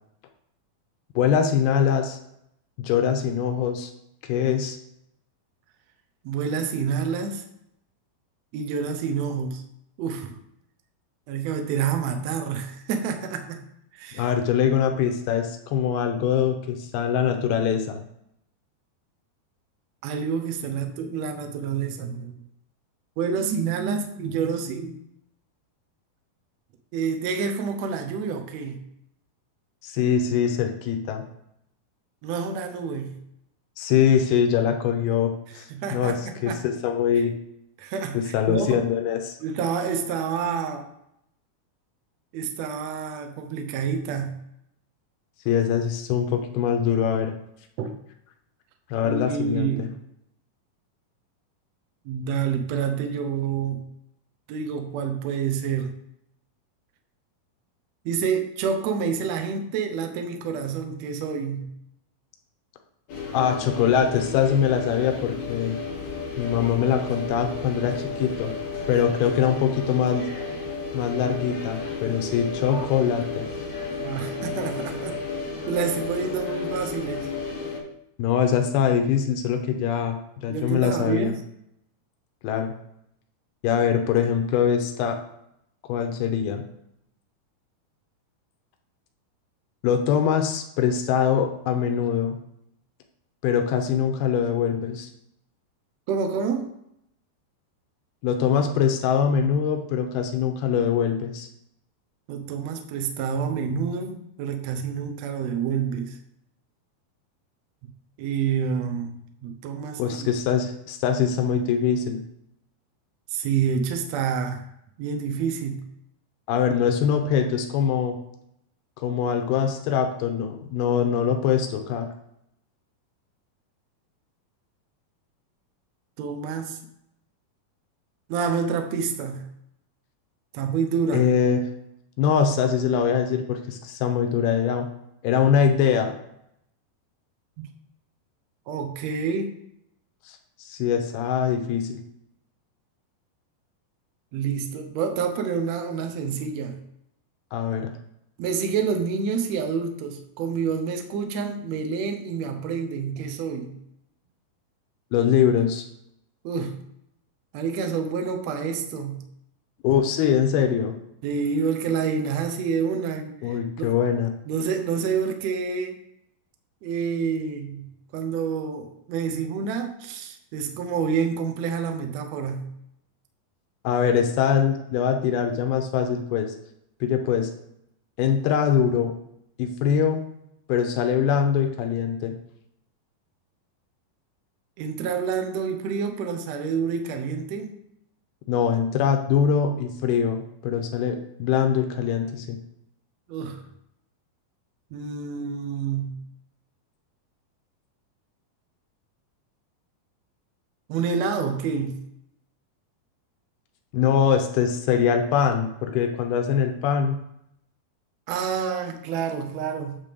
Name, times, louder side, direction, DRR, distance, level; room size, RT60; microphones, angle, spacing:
voice 1, 1.2-2.2 2.8-3.9 4.3-4.8 14.1-18.0 29.8-31.2 33.8-35.7 35.9-36.2 36.4-37.3 38.1-39.4 45.5-47.3 48.9-49.9 63.3-65.8 66.4-68.5 68.9-70.3 70.9-73.5 78.2-81.3 82.4-82.7 83.6-85.2 85.9-86.6 89.8-92.4 93.4-95.1 98.2-101.5 110.0-112.2 116.5-118.2 119.0-122.1 131.1-131.6 132.2-134.9 135.2-136.1 140.3-140.4 140.7-142.0 147.5-147.9 155.1-155.8 159.8-160.9 163.4-164.3 173.8-176.5 177.0-177.5 178.2-179.1 179.6-180.2 180.7-182.3 188.5-192.6 203.9-207.2, left 8 dB, 90° left, 5 dB, 2.8 m, -23 dB
voice 2, 6.2-7.4 8.5-9.6 10.0-10.4 11.3-13.6 13.9-14.3 20.0-22.4 23.2-25.0 26.9-28.8 32.2-33.2 35.5-36.6 37.1-37.2 37.8-38.9 39.4-40.9 42.3-44.4 47.8-47.9 49.0-49.9 52.0-53.8 54.5-55.9 58.0-61.7 74.0-75.2 75.7-77.3 80.5-81.4 96.1-96.7 102.3-106.2 107.8-107.9 108.2-110.3 113.3-114.6 115.0-115.8 126.2-126.8 128.3-129.5 130.5-131.3 137.6-137.7 138.7-139.5 144.3-146.8 148.4-153.8 156.4-156.8 157.5-159.2 161.2-163.9 164.5-166.0 166.8-172.7 184.8-187.7 193.3-193.6 194.9-196.2 200.9-202.0 208.3-210.0, right 6 dB, 90° right, 6 dB, 1.5 m, -28 dB
Cruiseship - inside crew area staircase, 63.1-77.8, left 4 dB, 55° left, 2.9 m, -33 dB
8.7 x 3.6 x 6.8 m, 0.76 s
omnidirectional pair, 4.4 m